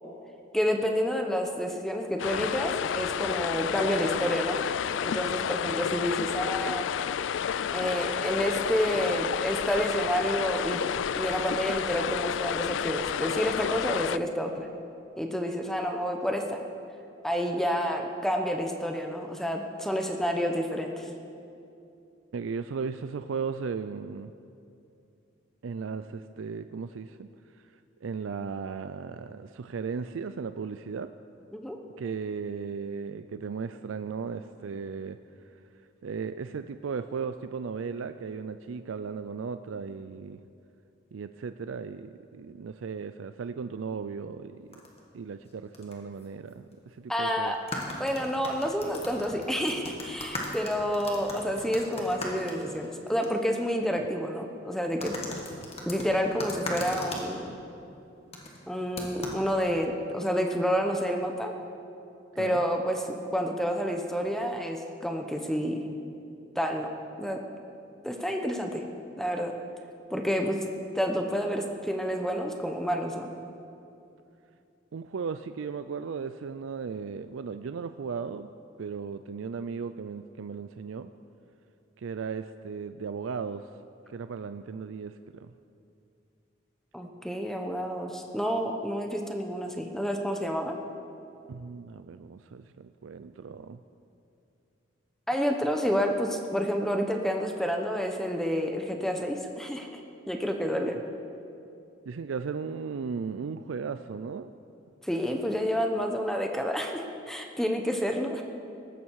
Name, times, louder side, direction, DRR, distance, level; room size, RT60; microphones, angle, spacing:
voice 1, 0.5-4.6 5.0-6.9 7.7-10.8 11.2-14.7 15.2-16.6 17.2-21.1 31.5-31.8 47.1-47.6 48.0-55.1 55.9-57.5 58.7-61.5 62.4-65.8 66.5-66.9 67.2-67.4 68.0-68.8 69.2-69.5 70.1-70.6 70.9-73.3 86.9-90.7 95.3-99.9 100.3-101.0 105.0-108.4, equal, ahead, 3 dB, 1.0 m, -29 dB
sound 1, 2.2-14.2, left 8 dB, 70° left, 0.3 m, -30 dB
voice 2, 22.3-24.3 25.6-27.3 27.5-27.7 28.0-31.1 32.0-35.2 36.0-40.4 41.1-44.7 45.1-47.5 55.6-55.7 62.3-62.6 74.9-78.5 78.8-81.1 82.0-83.7 84.1-85.5 91.5-93.8 102.1-104.5, right 5 dB, 85° right, 11 dB, 0.4 m, -36 dB
sound 2, 44.7-45.0 45.7-45.9 46.2-46.3 47.5-53.3 53.5-53.6 55.0-57.3 58.3-58.6 59.0-59.4, left 2 dB, 30° left, 2.0 m, -38 dB
18.5 x 14.5 x 4.8 m, 2.6 s
head